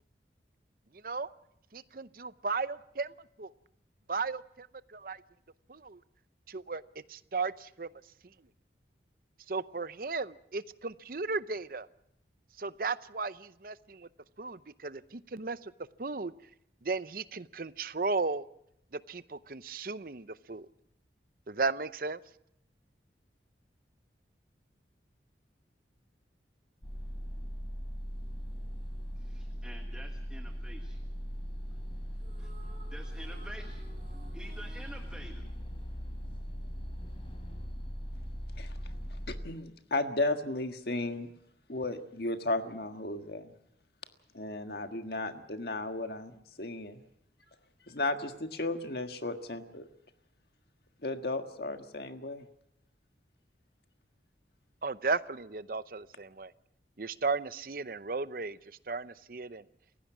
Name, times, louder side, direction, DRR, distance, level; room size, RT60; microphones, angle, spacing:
voice 1, 0.9-1.3 1.7-3.5 4.1-5.2 5.7-6.0 6.5-6.8 7.1-7.9 9.5-11.9 12.6-14.1 14.4-15.7 16.0-16.3 16.8-18.4 18.9-20.7 21.5-22.2 54.8-56.5 57.0-58.6 58.9-59.6, right 4 dB, 50° right, 15 dB, 0.7 m, -35 dB
sound 1, 26.8-39.5, equal, 30° left, 5.0 m, -39 dB
voice 2, 29.2-31.0 32.4-33.8 34.3-35.4, right 1 dB, 5° right, 3 dB, 1.4 m, -49 dB
sound 2, 32.2-36.6, right 2 dB, 35° right, 5.1 m, -57 dB
voice 3, 39.1-41.3 41.7-43.5 44.3-47.0 47.9-49.9 51.0-52.5, left 2 dB, 60° left, 7 dB, 1.6 m, -34 dB
29.0 x 15.5 x 6.1 m, 0.77 s
head